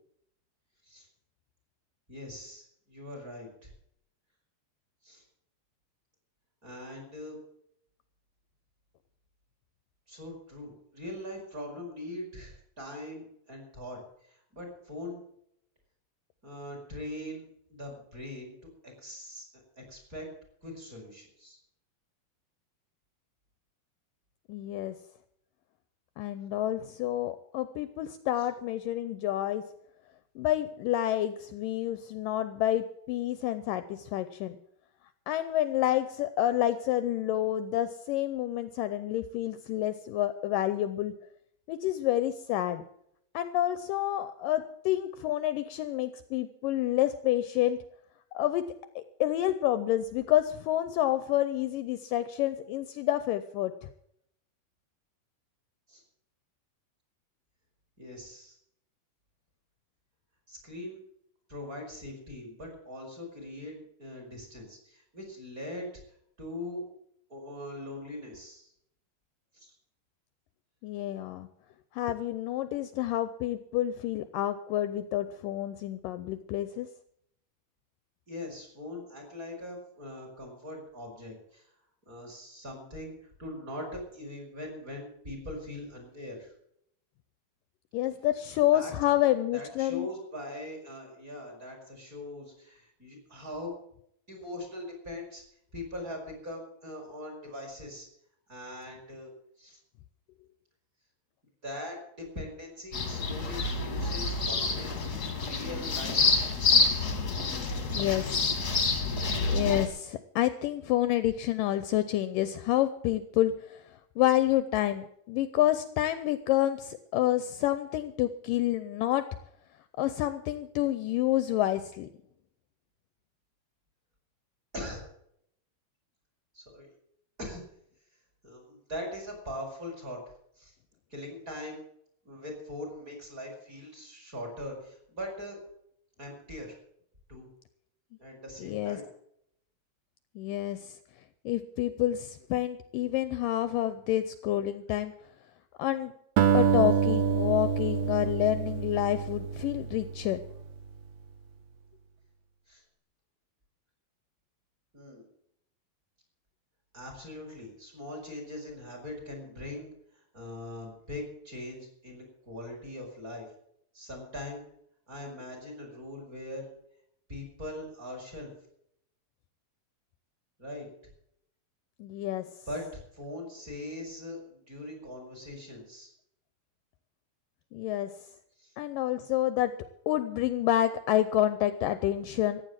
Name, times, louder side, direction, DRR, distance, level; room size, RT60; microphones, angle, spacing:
voice 1, 2.1-3.7 5.0-5.2 6.6-7.4 10.1-14.0 14.3-15.2 16.4-18.5 18.8-19.4 19.8-20.3 20.6-21.6 28.4-28.5 55.9-56.0 58.0-58.6 60.5-61.0 61.5-65.9 66.4-66.8 67.3-68.7 69.5-69.7 78.3-81.7 82.1-86.5 88.7-88.9 89.5-93.7 94.3-95.4 95.7-98.1 98.5-99.3 99.6-99.8 101.6-106.8 107.6-108.5 124.7-125.0 126.5-126.9 127.4-127.6 128.4-130.2 130.6-130.7 131.1-131.8 132.3-135.6 136.2-136.7 137.3-137.5 138.2-139.1 152.7-152.8 154.9-155.3 156.9-163.5 163.9-164.6 165.1-166.7 167.3-168.5 170.6-170.9 172.7-176.1 178.6-178.7, left 1 dB, 20° right, 2 dB, 5.2 m, -41 dB
voice 2, 24.5-25.0 26.2-29.6 30.4-34.6 35.3-41.1 41.7-42.8 43.3-47.8 48.3-48.6 49.0-53.7 70.8-71.5 71.9-76.9 87.9-90.1 107.9-108.4 109.5-119.2 120.0-122.1 138.6-139.0 140.4-141.0 141.5-145.1 145.8-146.1 146.5-150.4 172.0-172.5 177.7-178.1 178.8-179.7 180.1-182.6, left 13 dB, 75° left, 12 dB, 2.1 m, -28 dB
sound 1, 102.9-109.9, left 3 dB, 35° left, 1.8 m, -28 dB
Acoustic guitar, 146.4-150.8, right 8 dB, 65° right, 2.2 m, -27 dB
15.0 x 9.7 x 7.4 m, 0.72 s
omnidirectional pair, 4.2 m